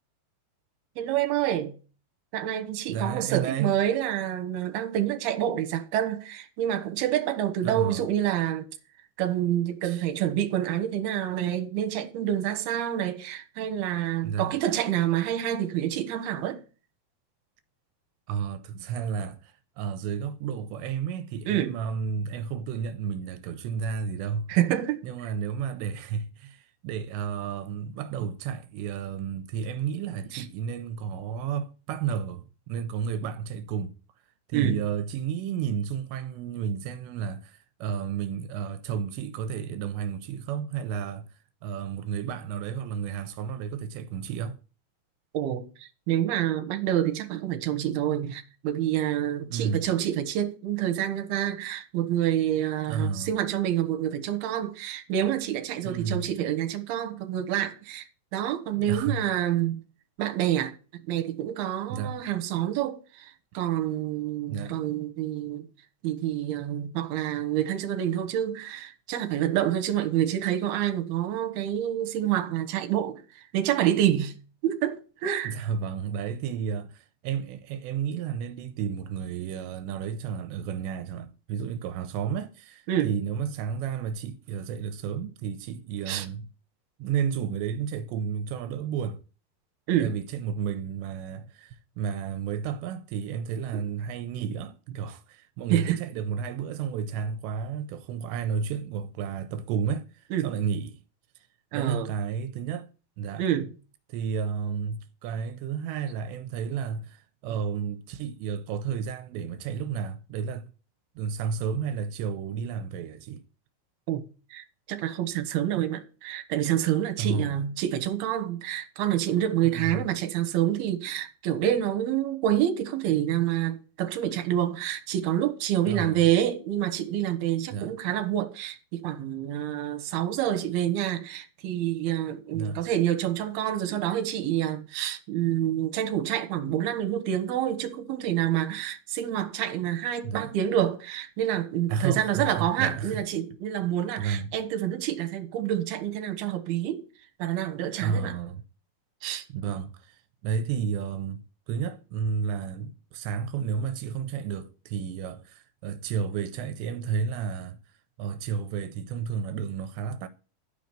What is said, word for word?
Hello em ơi, dạo này thì chị có một Dạ em sở thích đây. mới là là đang tính là chạy bộ để giảm cân, nhưng mà cũng chưa biết bắt đầu từ đâu. Ví dụ Ờ, như là cần cần phải chuẩn bị quần áo như thế nào này, nên chạy cung đường ra sao này, hay là có kỹ dạ. thuật chạy nào mà hay hay thì gửi cho chị tham khảo ấy. Ờ, thực ra là ở dưới góc độ của em ấy thì em Ừ. um, em không tự nhận mình là kiểu chuyên gia gì đâu. Nhưng mà nếu mà để để ờ, bắt đầu chạy ờ, thì em nghĩ là chị nên có partner, nên có người bạn chạy cùng. Thì Ừ. ờ, chị nghĩ nhìn xung quanh mình xem là ờ, mình ờ, chồng chị có thể đồng hành cùng chị không, hay là ờ, một người bạn nào đấy hoặc là người hàng xóm nào đấy có thể chạy cùng chị không? Ồ, nếu mà ban đầu thì chắc là không phải chồng chị rồi, bởi vì à, chị và Ừ. chồng chị phải chia thời gian ra, một người à, Ờ. sinh hoạt cho mình và một người phải trông con. Nếu mà chị đã chạy rồi thì chồng Ừ. chị phải ở nhà trông con, còn ngược lại. Đó, còn nếu mà bạn bè à, bạn bè thì cũng có Dạ. hàng xóm thôi. Còn Dạ. còn thì thì thì à, hoặc là người thân trong gia đình thôi, chứ chắc là phải vận động thôi, chứ mọi người chưa thấy có ai mà có cái sinh hoạt là chạy bộ, nên chắc phải đi tìm. Dạ vâng, đấy thì ờ, em, em em nghĩ là nên đi tìm một người ờ, nào đấy chẳng hạn ở gần nhà chẳng hạn, ví dụ như kiểu hàng xóm ấy. Ừ. Thì nếu mà sáng ra mà chị ờ, dậy được sớm thì chị ờ, nên rủ người đấy đến chạy cùng cho nó đỡ buồn. Tại Ừ. vì chạy một mình mà mà mới tập á thì em thấy là hay nghỉ á, kiểu mọi người cứ chạy được một hai bữa xong rồi chán quá, kiểu không có ai nói chuyện hoặc là tập cùng ấy, xong Ừ. lại nghỉ. Đấy là Ờ. cái thứ nhất. Dạ. Ừ. Thì ờ, cái thứ hai là em thấy là ờ, chị ờ, có thời gian để mà chạy lúc nào? Đấy là sáng sớm hay là chiều đi làm về hả chị? Ồ, chắc là không sáng sớm đâu em ạ. Tại vì sáng sớm là Ờ. chị à, chị phải trông con. Con là chị cũng được mười tháng, Ừ. mà chạy sáng sớm thì kiểu đêm nó quấy ấy, thì không thể nào mà tập trung để chạy được. Chỉ có lúc chiều đi làm Ờ. về ấy, nhưng mà chị đi làm về chắc cũng Dạ. khá là muộn. Thì khoảng uh, sáu giờ chị về nhà thì à, có Dạ. thể nhờ chồng trông con, rồi sau đó thì chị à, ừm, tranh thủ chạy khoảng bốn lăm đến một tiếng thôi, chứ cũng không thể nào mà sinh hoạt chạy mà hai ba Dạ. tiếng được. Nên là ừ, thời gian nó rất là có hạn, Dạ. nên là chị nên là muốn là Vâng. em tư vấn giúp chị là xem cung đường chạy như thế nào cho hợp lý và là nào đỡ chán em ạ. Ờ. Vâng. Đấy thì um, thứ nhất um, là sáng không, nếu mà chị không chạy được thì ờ, ờ, chiều về chạy thì em thấy là ờ, chiều về thì thông thường là đường nó khá là tắc.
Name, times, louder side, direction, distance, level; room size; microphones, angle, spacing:
voice 1, 1.0-1.8 2.3-8.7 9.2-16.6 21.5-21.7 24.5-25.0 30.3-30.4 34.5-34.8 45.3-45.7 46.1-58.0 58.3-59.8 60.2-60.7 61.1-65.7 66.0-73.2 73.5-74.3 74.6-75.6 82.9-83.2 86.1-86.3 89.9-90.1 93.7-93.8 95.7-96.0 100.3-100.5 101.7-102.1 103.4-103.7 114.1-114.2 114.5-147.0 147.4-148.4 149.2-149.4, right 11 dB, 70° right, 3.0 m, -27 dB
voice 2, 2.9-3.7 7.6-8.1 9.8-10.1 14.2-14.5 18.3-24.5 25.0-33.9 34.5-44.6 49.5-49.9 52.9-53.3 55.8-56.3 58.8-59.2 61.9-62.2 64.5-64.8 75.5-86.5 87.0-89.2 90.0-101.0 101.7-102.9 103.2-103.5 104.1-110.7 111.2-113.4 117.2-117.6 119.6-120.0 125.9-126.2 127.7-127.9 132.5-132.9 140.2-140.5 141.9-143.2 144.2-144.5 148.0-148.6 149.5-157.8 158.2-160.3, right 7 dB, 85° right, 2.9 m, -32 dB
12.5 x 5.1 x 7.4 m
omnidirectional pair, 5.0 m